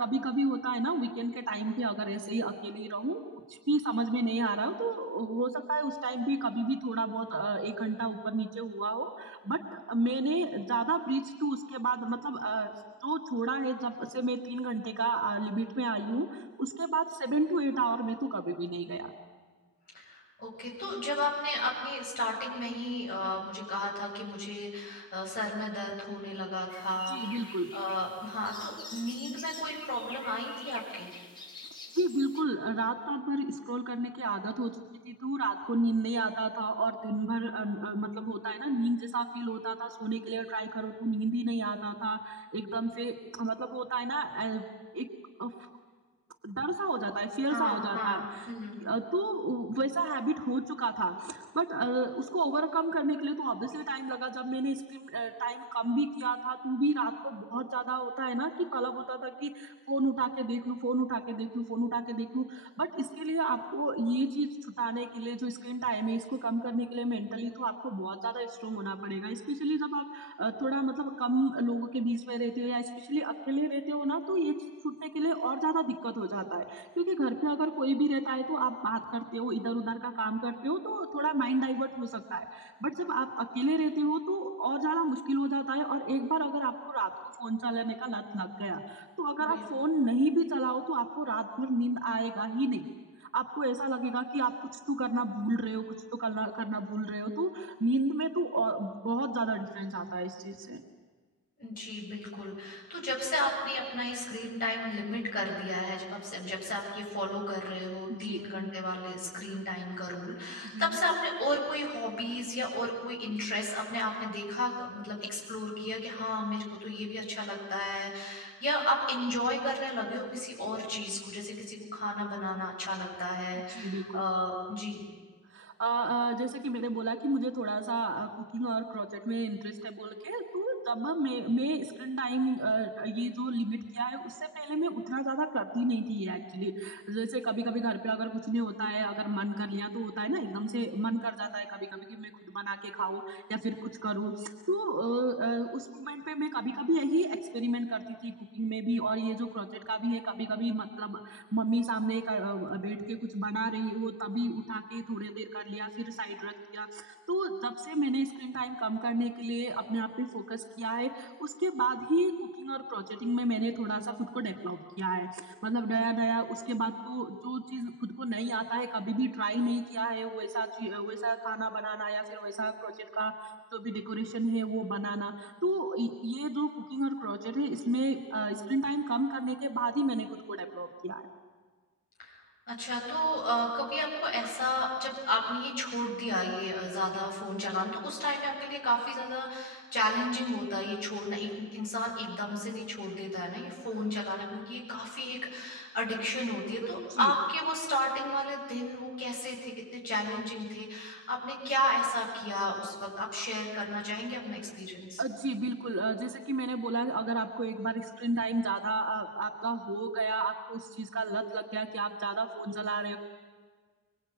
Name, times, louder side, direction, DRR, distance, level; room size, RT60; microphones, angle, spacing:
voice 1, 0.0-3.2 3.5-12.7 13.0-19.1 27.1-27.7 31.9-34.7 35.0-44.6 44.9-45.1 45.4-45.5 46.4-48.5 48.8-74.5 74.8-87.1 87.4-92.8 93.2-94.5 94.9-95.8 96.2-100.8 108.1-108.4 110.6-111.0 123.5-124.2 125.5-162.3 162.6-181.2 197.2-197.3 205.2-213.2, right 2 dB, 80° right, 0 dB, 1.6 m, -31 dB
voice 2, 19.9-31.1 47.5-48.8 89.4-89.6 101.6-125.0 182.2-182.4 182.7-205.2, left 1 dB, 45° left, -2 dB, 7.9 m, -33 dB
sound 1, 26.7-32.4, left 2 dB, 20° left, 2.7 m, -47 dB
25.0 x 23.5 x 9.4 m, 1.4 s
head